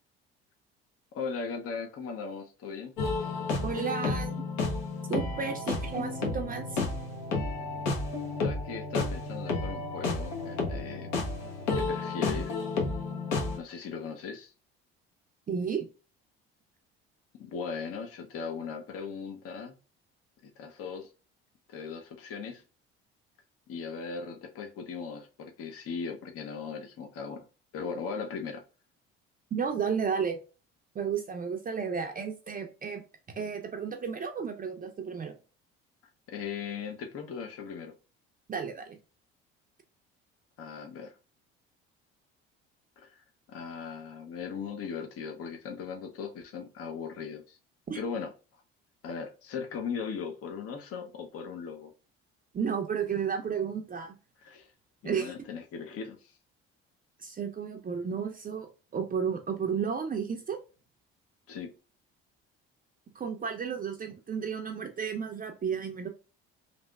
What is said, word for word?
Hola gata, ¿cómo andamos? ¿Todo bien? Hola, súper, sí, ¿cómo vas, Tomás? Sabes que estaba pensando en jugar un juego, el de ¿qué prefieres? No sé si lo conoces. Sí, Bueno, yo te hago una pregunta, estas dos, te doy dos opciones y a ver, después discutimos por qué sí o por qué no, elegimos cada uno. Pero bueno, voy a la primera. no, dale, dale. Me gusta, me gusta la idea. Este, eh, eh, ¿te pregunto primero o me preguntas tú primero? Eh, te pregunto yo primero. Dale, dale. A ver, a ver uno divertido, porque están tocando todos que son aburridos. Pero bueno, a ver, ¿ser comido vivo por un oso o por un lobo? No, pero que me da pregunta. Y bueno, tenés que elegir. ¿Ser comido por un oso o por un, o por un lobo, me dijiste? Sí. ¿Con cuál de los dos te- tendría una muerte más rápida? Dímelo.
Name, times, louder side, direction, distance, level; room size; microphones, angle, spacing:
voice 1, 1.1-2.9 8.4-11.1 11.7-12.5 13.6-14.5 17.4-19.8 20.4-21.1 21.7-22.6 23.7-27.4 27.7-28.6 36.3-37.9 40.6-41.1 43.0-43.2 43.5-47.6 48.0-48.3 49.0-51.9 54.4-54.7 55.0-56.3 61.5-61.7, left 5 dB, 50° left, 0.7 m, -38 dB
sound 1, 3.0-13.6, left 3 dB, 70° left, 1.1 m, -31 dB
voice 2, 3.6-4.4 5.1-6.8 15.5-15.9 29.5-30.4 30.9-33.0 33.4-35.3 38.5-39.0 47.9-48.0 52.5-54.1 55.0-55.3 57.2-60.6 63.1-66.1, right 6 dB, 30° right, 0.5 m, -33 dB
3.3 x 2.5 x 2.2 m
hypercardioid pair, 65°, 30 cm